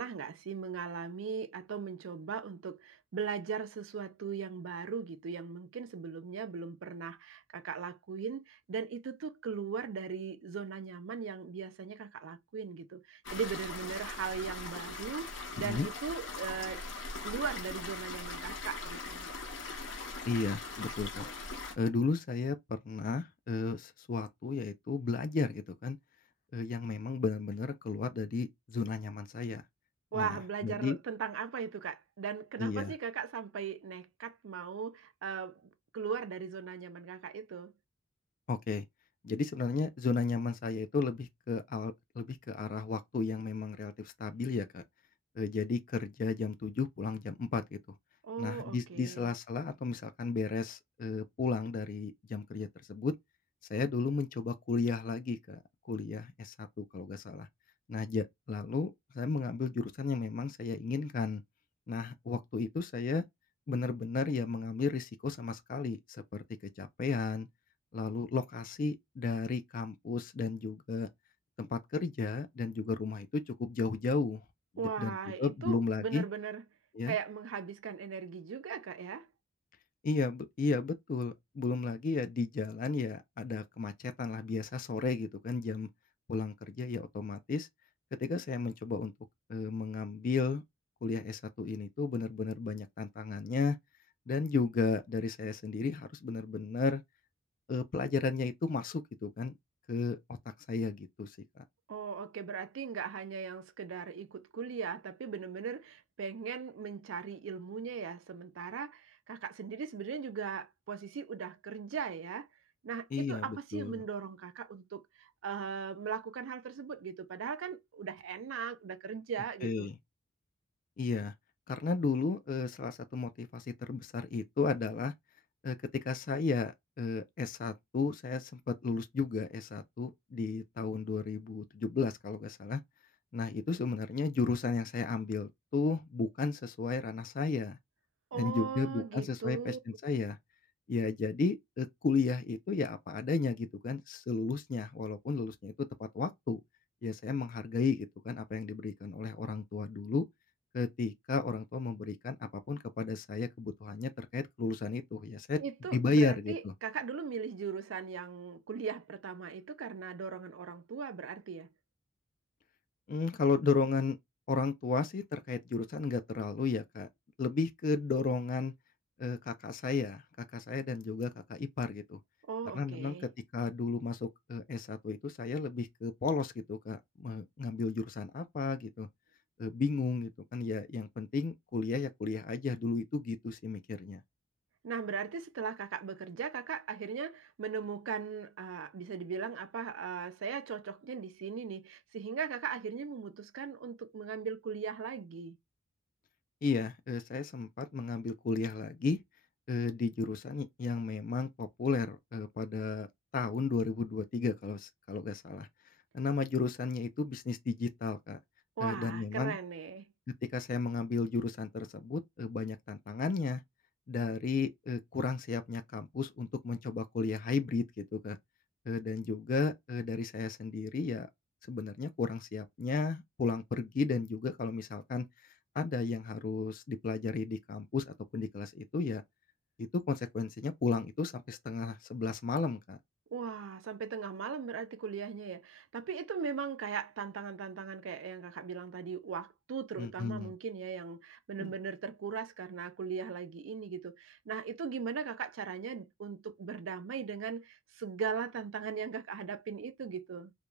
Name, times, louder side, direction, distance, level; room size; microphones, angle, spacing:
voice 1, 0.0-16.8 17.2-19.3 30.1-35.6 35.9-37.7 48.2-49.3 74.8-76.6 77.1-79.3 101.9-112.5 112.8-119.9 138.3-139.8 155.6-161.7 172.5-173.3 184.8-195.6 208.8-210.1 233.3-250.5, right 6 dB, 85° right, 0.4 m, -39 dB
sound 1, 13.2-21.7, left 3 dB, 70° left, 0.8 m, -41 dB
voice 2, 15.6-15.9 20.3-21.3 21.8-26.0 26.5-29.6 30.1-31.0 32.6-32.9 38.5-38.8 39.2-44.8 45.4-47.8 48.4-53.1 53.7-55.6 55.9-57.5 57.9-61.4 61.9-63.2 63.7-66.4 66.8-67.5 67.9-71.1 71.6-74.4 75.0-76.2 76.9-77.2 80.0-85.9 86.3-87.7 88.2-89.1 89.5-90.6 91.0-93.8 94.3-97.0 97.7-99.5 99.9-100.2 100.7-101.4 113.1-114.0 119.6-119.9 121.0-121.3 121.7-125.1 125.6-125.8 126.1-132.8 133.3-137.8 138.3-140.4 140.9-145.7 146.0-146.6 147.0-150.3 150.7-155.6 155.9-156.7 163.1-164.2 164.5-167.1 167.4-168.7 169.2-170.2 170.5-172.2 172.7-173.2 173.5-179.1 179.6-184.2 196.6-199.2 199.7-203.1 203.3-205.7 206.1-208.4 208.8-209.6 210.5-213.6 214.1-218.4 218.9-221.3 221.7-225.2 225.8-229.2 229.8-233.0 240.0-240.5 241.6-241.7, left 4 dB, 45° left, 0.3 m, -34 dB
2.4 x 2.2 x 3.0 m
head